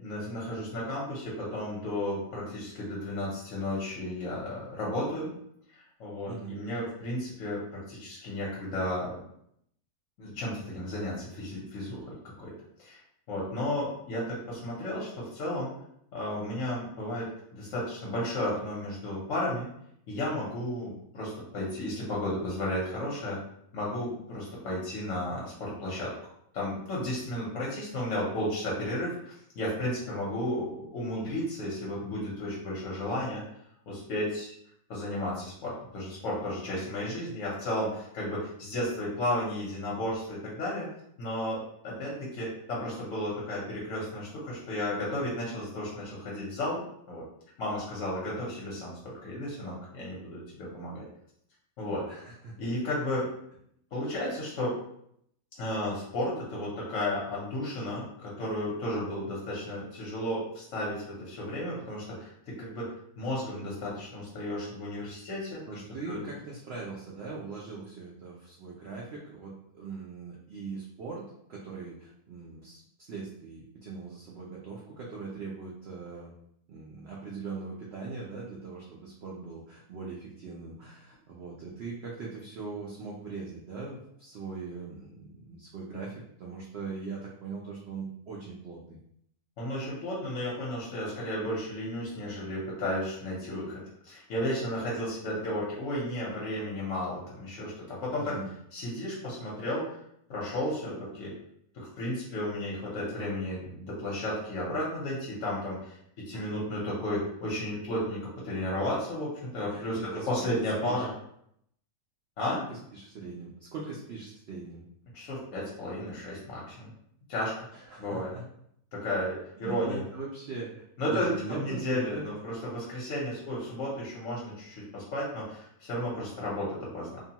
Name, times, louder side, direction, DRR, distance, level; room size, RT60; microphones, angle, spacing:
voice 1, 0.0-5.3 6.0-9.2 10.2-12.5 12.8-13.0 13.3-15.7 16.1-19.7 20.1-23.4 23.7-26.1 26.5-33.4 33.9-34.5 34.9-40.9 41.2-46.8 47.1-47.2 47.6-51.0 51.8-52.0 52.6-53.3 53.9-54.7 55.6-65.8 66.1-66.3 89.6-98.3 98.7-100.0 100.3-101.3 101.7-108.2 108.4-111.1 112.4-112.6 115.1-116.9 117.3-117.6 118.0-118.3 118.9-120.0 121.0-127.2, left 1 dB, 65° left, -5 dB, 1.1 m, -33 dB
voice 2, 6.3-6.6 52.1-52.5 65.7-72.8 73.1-76.3 76.7-89.0 98.2-98.5 106.3-106.5 109.7-110.4 110.8-111.1 112.5-114.8 117.7-118.4 119.6-122.5, right 4 dB, 70° right, -3 dB, 0.6 m, -41 dB
2.7 x 2.2 x 2.8 m, 0.71 s
omnidirectional pair, 1.6 m